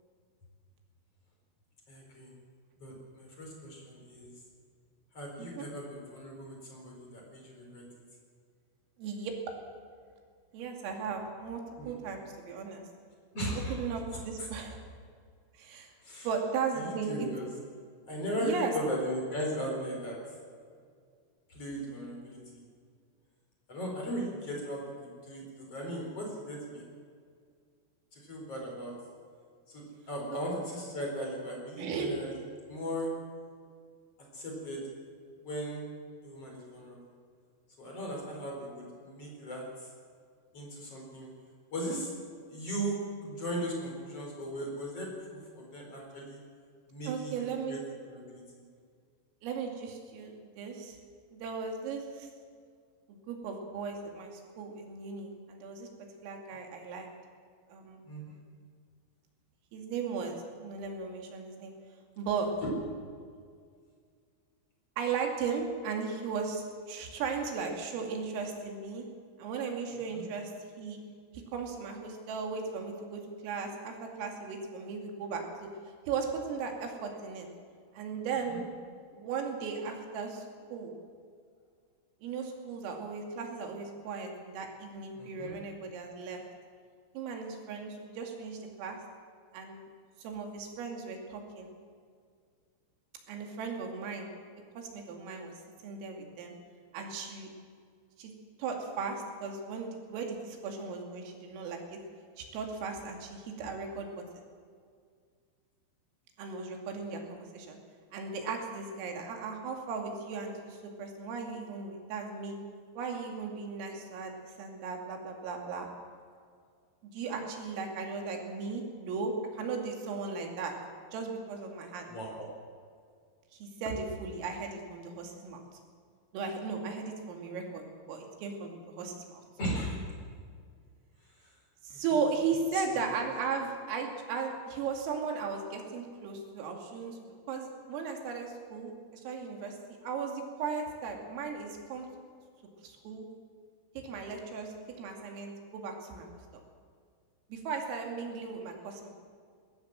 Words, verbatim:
I agree. But my first question is, have you ever been vulnerable with somebody that made you regret it? Yep. Yes, I have multiple times to be honest. Opening up to this, but that's Are the you thing. It, curious? I never even yes, thought that there were guys out there that play with vulnerability. I don't, I don't really get how people do it because I mean, what's the great me to feel bad about? So I, I want to say society that you might be generally more accepted when a woman is vulnerable. So I don't understand how they would make that into something. Was this you drawing those conclusions, or wa- was there proof of them actually making okay, you let regret me the vulnerability? let me just use this. There was this group of boys at my school in uni, and there was this particular guy I liked. Um, his name was no, let me not mention his name, but I liked him, and he was tr- trying to like show interest in me. And when I mean show interest, he he comes to my hostel, waits for me to go to class. After class, he waits for me. We go back to. He was putting that effort in it, and then one day after school, you know, schools are always classes are always quiet that evening period when everybody has left. Him and his friends just finished the class, and some of his friends were talking, and a friend of mine, a classmate of mine, was sitting there with them, and she she thought fast because when the, where the discussion was going, she did not like it. She thought fast and she hit a record button and was recording their conversation. And they asked this guy that, ah, ah, how far with you and this so person? Why are you even with that's me? Why are you even being nice to her? This and that, blah blah blah blah. Do you actually like I know like me? No, I cannot date someone like that just because of my hand. Wow. He said it fully. I heard it from the horse's mouth. No, I no, I heard it from a record, but it came from the horse's mouth. So he said that, and I've, I, I, he was someone I was getting close to. I was showing to because when I started school, especially university, I was the quiet type. Mine is come to, to school, take my lectures, take my assignments, go back to my stuff. Before I started mingling with my cousin,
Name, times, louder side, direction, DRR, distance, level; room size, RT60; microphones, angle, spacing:
voice 1, 1.9-2.3 2.8-4.3 5.1-7.8 11.8-12.0 13.3-13.9 16.0-16.3 16.7-17.5 18.1-20.2 21.5-22.6 23.7-26.8 28.1-28.9 29.7-32.4 32.7-33.1 34.3-34.8 35.4-35.8 36.2-37.1 37.8-39.9 40.5-41.3 41.7-42.1 42.5-46.4 46.9-47.8 48.1-48.4 58.0-58.4 62.6-62.7 70.1-70.2 78.5-78.6 85.1-85.5 122.1-122.5 129.6-130.0 131.4-131.5 131.9-132.0 132.7-133.1, equal, 30° left, 0 dB, 5.0 m, -37 dB
voice 2, 9.0-9.3 10.5-12.8 13.7-14.8 15.6-15.9 16.3-17.3 18.4-18.7 31.8-32.1 47.1-47.8 49.4-51.0 51.3-52.3 53.1-55.9 56.2-57.1 57.7-58.0 59.7-61.7 62.2-62.5 65.0-69.1 69.4-70.5 70.8-71.0 71.3-75.7 76.1-77.5 78.0-78.7 79.1-80.5 80.7-80.9 82.2-86.4 87.2-89.0 89.5-89.9 90.2-91.7 93.3-94.3 94.8-95.5 95.8-96.5 96.9-97.5 98.2-98.3 98.6-102.0 102.4-104.1 106.4-107.8 108.1-112.6 113.0-115.9 117.1-120.7 121.1-122.1 123.5-125.6 126.3-129.4 131.8-142.1 142.8-143.3 144.0-146.4 147.5-149.1, right 5 dB, 90° right, 2 dB, 5.2 m, -36 dB
21.0 x 18.5 x 7.6 m, 2.1 s
omnidirectional pair, 5.8 m